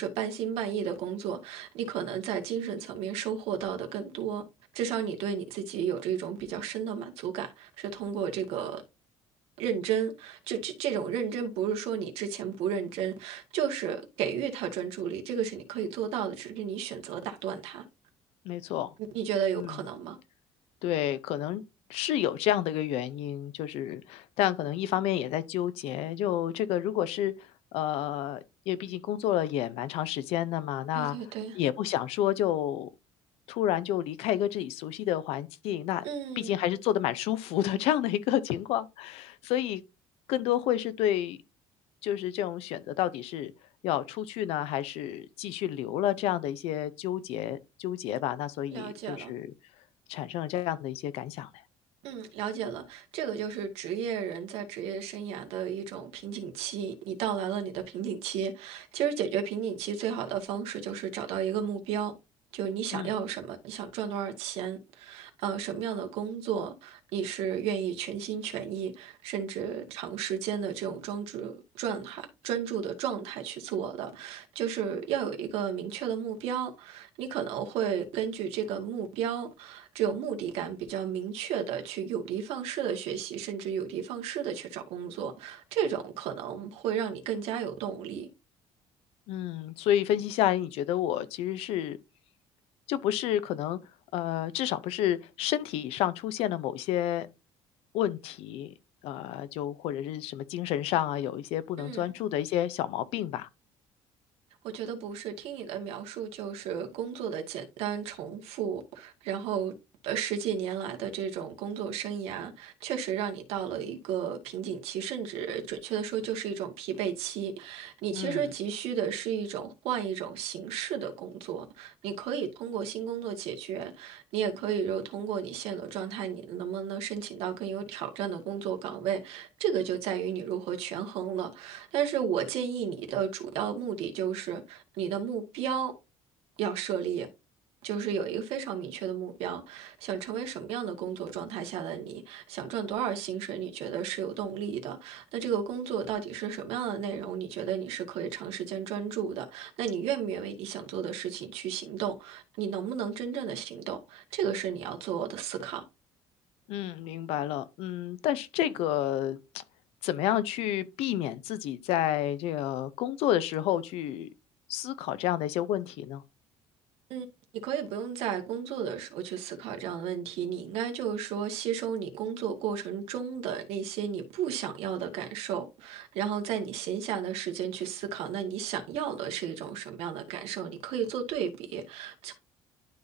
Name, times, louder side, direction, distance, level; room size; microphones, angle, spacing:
voice 1, 0.0-4.4 4.7-8.8 9.6-17.8 19.1-20.2 30.9-31.6 36.0-36.5 48.7-49.3 52.0-62.1 62.5-88.3 101.8-102.1 104.6-109.7 110.0-135.9 136.6-137.3 137.8-155.8 167.1-167.3 167.6-182.3, right 8 dB, 80° right, 1.8 m, -33 dB
voice 2, 18.4-18.9 19.5-19.8 20.8-21.6 21.9-27.5 27.7-31.2 31.5-32.9 33.5-36.0 36.4-39.8 40.3-41.4 42.0-43.5 43.8-49.5 50.1-51.5 62.9-63.1 89.3-92.0 92.9-93.8 94.1-97.3 97.9-98.7 99.0-103.5 118.1-118.5 156.7-159.6 160.0-164.3 164.7-166.2, left 12 dB, 80° left, 0.7 m, -30 dB
11.5 x 4.1 x 2.7 m
cardioid pair, 160°, 10 cm